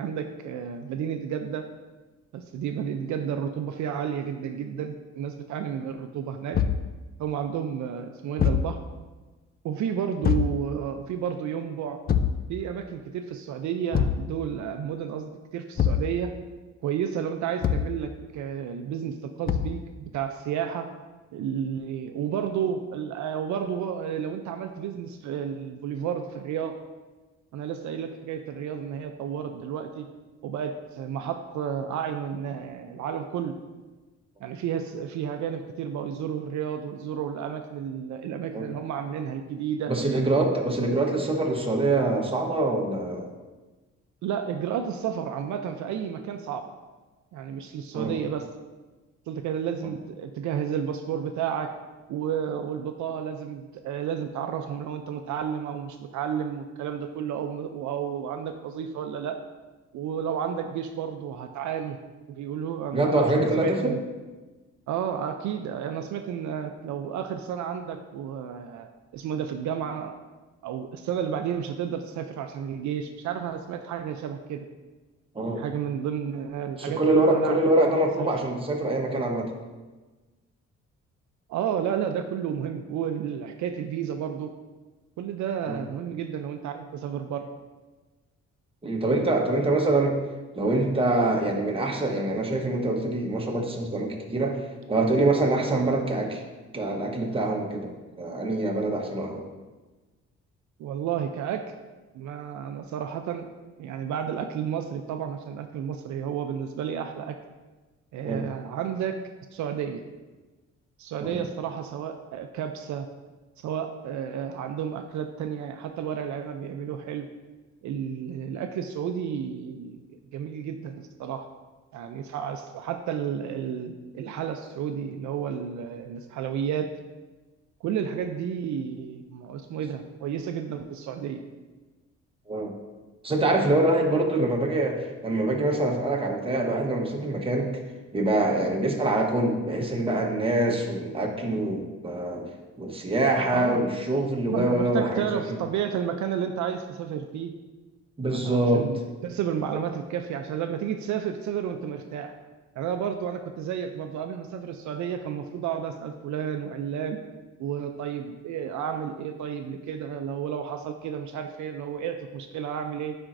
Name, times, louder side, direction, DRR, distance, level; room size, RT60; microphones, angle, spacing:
voice 1, 0.0-1.7 2.3-6.6 7.2-8.8 9.6-12.0 12.5-16.3 16.8-20.9 21.3-26.7 27.5-30.1 30.4-33.5 34.4-39.9 40.8-40.9 44.2-46.7 47.3-48.5 49.3-51.7 52.1-59.4 59.9-62.0 62.3-64.0 64.9-70.2 70.6-74.7 75.4-77.7 78.2-78.3 81.5-84.5 85.2-87.5 95.6-95.7 100.8-101.6 102.1-103.4 103.8-107.4 108.1-109.2 109.5-110.0 111.0-113.1 113.6-117.3 117.8-120.0 120.3-121.5 121.9-126.9 127.8-131.4 134.1-134.4 143.5-143.8 144.5-147.5 148.3-152.3 152.8-157.2 157.6-163.1, right 8 dB, 70° right, 6 dB, 0.5 m, -31 dB
Thump thud, 6.5-6.9 8.4-8.7 10.2-10.6 12.1-12.4 13.9-14.3 15.8-16.1 17.6-18.0 19.5-19.8, left 8 dB, 30° left, 0.4 m, -24 dB
voice 2, 39.9-43.3 47.9-48.2 62.9-63.9 75.3-75.6 76.8-79.5 85.7-85.8 88.8-90.2 90.5-96.4 96.7-99.4 108.2-108.5 111.2-111.4 132.5-132.7 133.2-137.8 138.1-145.4 148.2-148.9, right 2 dB, 20° right, 1 dB, 1.1 m, -25 dB
9.7 x 4.3 x 2.6 m, 1.2 s
cardioid pair, 90°, 30 cm